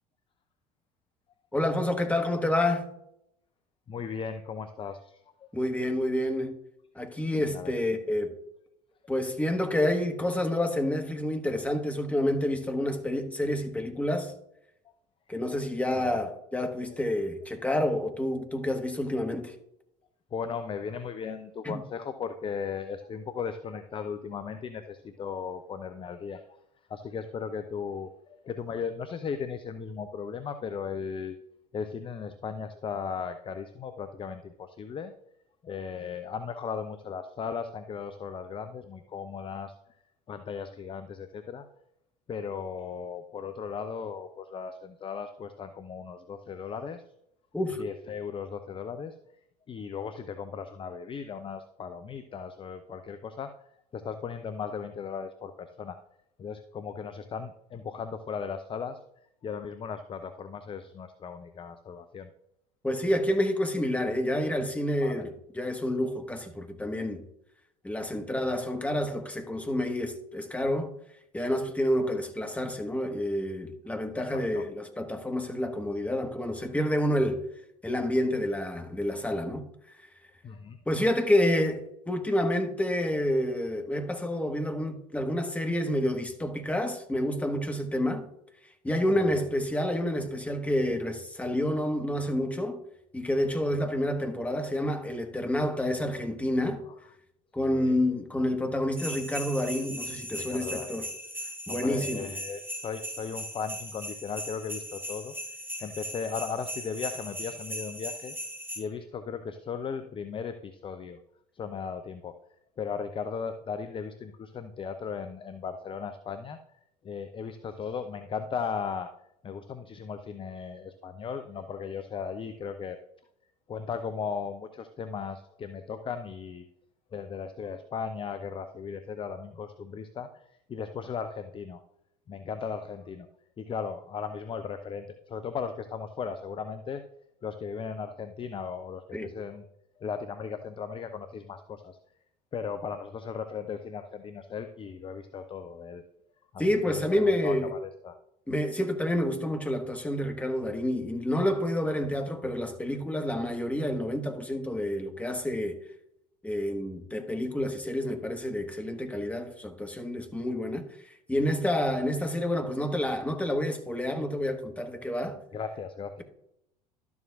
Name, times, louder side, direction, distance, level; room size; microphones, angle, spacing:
voice 1, 1.5-2.9 5.5-6.6 6.9-8.4 9.1-14.3 15.3-19.5 21.6-21.8 47.5-47.8 62.8-67.2 67.8-70.9 71.3-77.4 77.8-79.6 80.9-88.2 88.8-92.8 93.1-96.8 97.5-101.1 101.7-102.3 139.1-139.3 146.6-147.7 148.5-155.8 156.4-165.4, left 1 dB, 5° left, 1.3 m, -29 dB
voice 2, 3.9-5.5 7.5-7.8 15.9-16.2 20.3-26.4 26.9-28.1 28.4-31.4 31.7-35.1 35.6-39.7 40.3-41.7 42.3-47.0 47.8-49.1 49.7-53.5 53.9-56.0 56.4-59.0 59.4-62.3 65.0-65.3 74.2-74.6 80.4-80.8 88.9-89.4 97.7-97.9 100.3-101.0 101.7-105.3 105.8-108.3 108.8-111.2 111.5-112.3 112.8-116.6 117.0-119.1 119.4-123.0 123.7-126.6 127.1-130.4 130.7-131.8 132.3-133.3 133.6-137.0 137.4-139.7 140.0-142.0 142.5-146.0 146.8-148.1 165.5-166.1, left 6 dB, 25° left, 0.6 m, -37 dB
sound 1, 99.0-108.8, equal, 10° right, 3.5 m, -38 dB
12.0 x 7.2 x 2.4 m
figure-of-eight pair, 65°, 20 cm